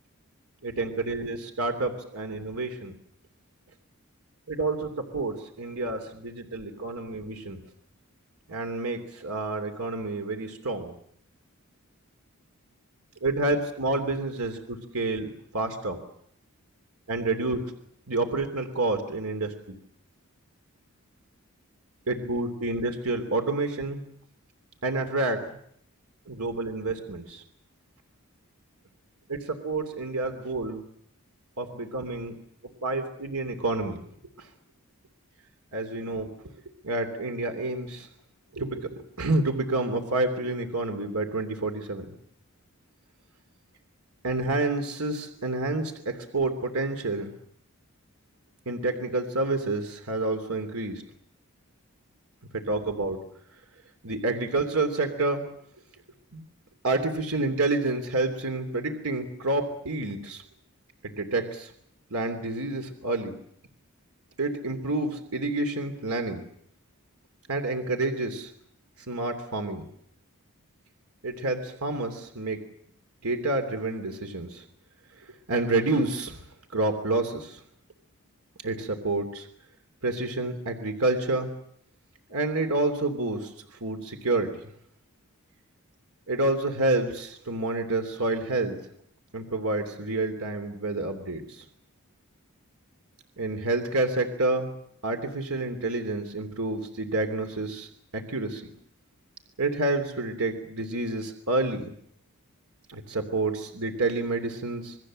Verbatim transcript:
It encourages startups and innovation. It also supports India's digital economy mission and makes our economy very strong. It helps small businesses to scale faster and reduce the operational cost in industry. It boosts the industrial automation and attract global investments. It supports India's goal of becoming a five trillion economy. As we know that India aims to become to become a five trillion economy by twenty forty-seven. Enhances enhanced export potential in technical services has also increased. If we talk about the agricultural sector, artificial intelligence helps in predicting crop yields. It detects plant diseases early. It improves irrigation planning and encourages smart farming. It helps farmers make data driven decisions and reduce crop losses. It supports precision agriculture and it also boosts food security. It also helps to monitor soil health and provides real time weather updates. In healthcare sector, artificial intelligence improves the diagnosis accuracy. It helps to detect diseases early. It supports the telemedicines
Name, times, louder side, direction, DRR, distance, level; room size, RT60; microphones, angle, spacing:
voice 1, 0.6-2.9 4.5-7.6 8.5-10.9 13.2-16.0 17.1-17.6 18.1-19.8 22.1-24.0 24.8-25.4 26.3-27.4 29.3-30.8 31.6-32.3 32.8-34.0 34.4-34.5 35.7-36.5 36.8-38.1 38.5-42.1 44.2-47.3 48.7-51.0 52.5-53.2 54.0-55.5 56.3-56.4 56.8-60.4 61.0-61.7 62.1-63.3 64.4-66.4 67.5-68.5 69.1-69.8 71.2-72.6 73.2-74.6 75.5-76.4 76.7-77.6 78.6-79.5 80.0-81.5 82.3-84.5 86.3-88.8 89.3-91.6 93.4-94.7 95.0-97.9 98.1-98.6 99.6-101.9 102.9-105.0, right 2 dB, 85° right, 5 dB, 3.1 m, -29 dB
28.0 x 21.5 x 7.7 m, 0.69 s
head